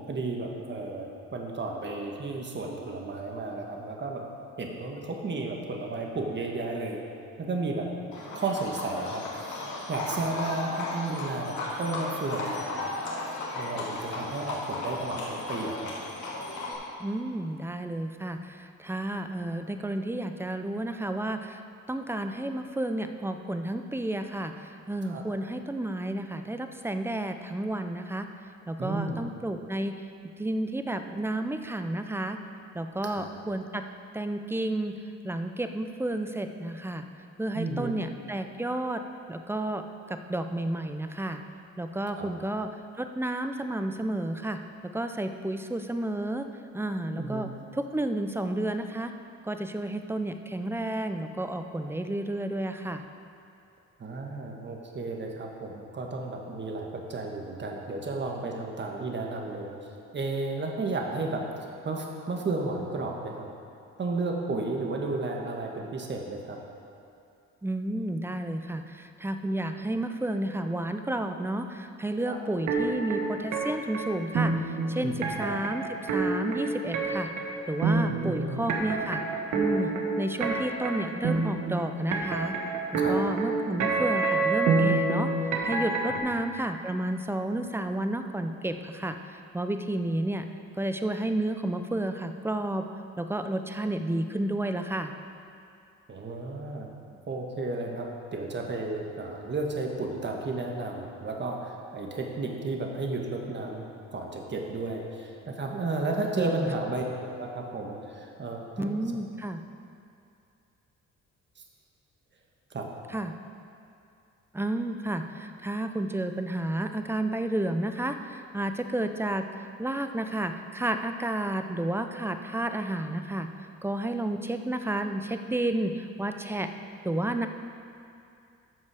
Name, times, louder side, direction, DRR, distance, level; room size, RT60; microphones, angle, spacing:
voice 1, 0.0-4.2 4.6-7.0 7.4-7.9 8.3-12.6 13.5-15.9 25.0-25.2 28.8-29.3 33.0-33.2 37.5-37.9 42.2-42.3 47.1-47.5 54.0-59.7 60.1-63.5 64.0-66.6 72.2-72.4 75.0-75.3 78.1-78.6 83.0-83.2 86.1-86.3 96.1-103.8 104.1-108.9 111.6-111.7 112.7-112.9, right 3 dB, 35° right, 1 dB, 1.4 m, -33 dB
Livestock farm animals working animals, 8.1-16.7, left 2 dB, 70° left, 2.3 m, -35 dB
voice 2, 17.0-21.6 21.9-28.3 28.7-30.0 30.4-32.4 32.7-33.8 34.1-34.9 35.2-37.0 37.4-39.0 39.3-39.8 40.1-41.4 41.8-42.7 43.0-46.5 46.7-49.1 49.5-53.0 67.6-77.3 77.7-79.2 79.5-82.6 82.9-85.3 85.6-90.5 90.8-92.9 93.2-95.1 106.4-106.7 108.8-109.6 113.1-113.3 114.5-123.5 123.8-126.7 127.0-127.5, right 1 dB, 10° right, 7 dB, 0.5 m, -31 dB
sound 1, 72.7-86.2, right 3 dB, 80° right, 1.4 m, -27 dB
13.5 x 5.3 x 4.9 m, 2.6 s
cardioid pair, 90°, 30 cm